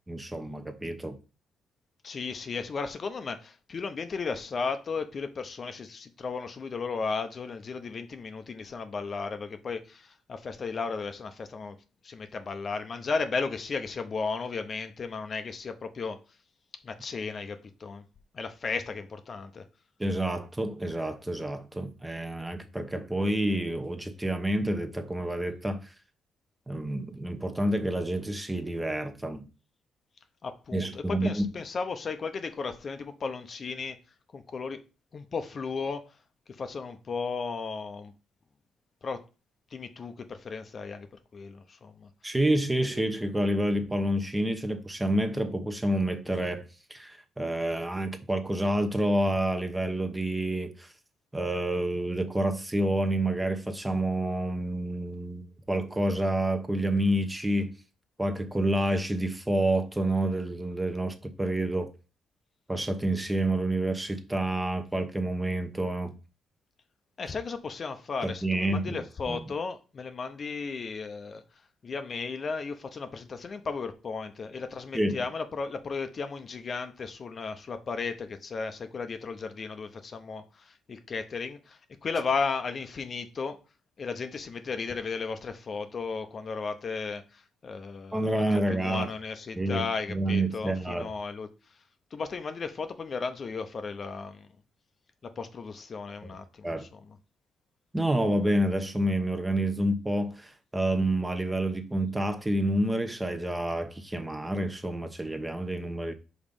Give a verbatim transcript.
insomma, capito? Sì, sì, eh, guarda, secondo me più l'ambiente è rilassato e più le persone si, si trovano subito a loro agio, nel giro di venti minuti iniziano a ballare, perché poi la festa di laurea deve essere una festa quando si mette a ballare. Il mangiare è bello che sia, che sia buono ovviamente, ma non è che sia proprio una cena, hai capito? È la festa che è importante. Esatto, esatto, esatto. Eh, anche perché poi oggettivamente, detta come va detta, ehm, l'importante è che la gente si diverta. E Appunto. E poi secondo pens- me, pensavo, sai, qualche decorazione tipo palloncini con colori un po' fluo che facciano un po'. Però dimmi tu che preferenza hai anche per quello, insomma. sì, sì, sì, sì, a livello di palloncini ce le possiamo mettere, poi possiamo mettere eh, anche qualcos'altro a livello di eh, decorazioni, magari facciamo mm, qualcosa con gli amici, qualche collage di foto, no, del, del nostro periodo passato insieme all'università, qualche momento, no, Eh, sai cosa possiamo fare? Se tu mi mandi le sapiente. foto, me le mandi eh, via mail, io faccio una presentazione in PowerPoint e la Sì, trasmettiamo e la, pro- la proiettiamo in gigante sul- sulla parete che c'è, sai, quella dietro al giardino dove facciamo il catering, e quella va all'infinito e la gente si mette a ridere e vede le vostre foto quando eravate quando eh, eravamo anche al primo anno ragazzi, sì, all'università, hai prima di capito? iniziare. Fino allo- Tu basta mi mandi le foto, poi mi arrangio io a fare la, la post-produzione un attimo, Certo. insomma. No, no, va bene, adesso mi, mi organizzo un po' ehm, a livello di contatti, di numeri, sai già chi chiamare, insomma, ce li abbiamo dei numeri.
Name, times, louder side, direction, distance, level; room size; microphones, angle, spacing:
voice 1, 0.1-1.2 20.0-25.9 26.7-29.4 30.7-31.5 42.2-50.9 51.3-57.7 58.2-61.9 62.7-66.1 68.2-69.4 74.9-75.2 88.1-89.1 89.6-91.1 96.2-96.3 96.6-96.9 97.9-106.1, right 1 dB, 15° right, 1.0 m, -28 dB
voice 2, 2.0-11.8 12.0-16.2 16.8-18.0 18.3-19.6 30.4-34.0 34.3-34.8 35.1-36.1 36.6-38.1 39.0-39.2 39.7-41.1 41.3-42.1 67.2-71.4 71.8-83.6 84.0-91.5 92.1-94.5 95.2-97.0, left 4 dB, 45° left, 0.7 m, -35 dB
5.3 x 4.0 x 5.3 m
cardioid pair, 90°, 0 cm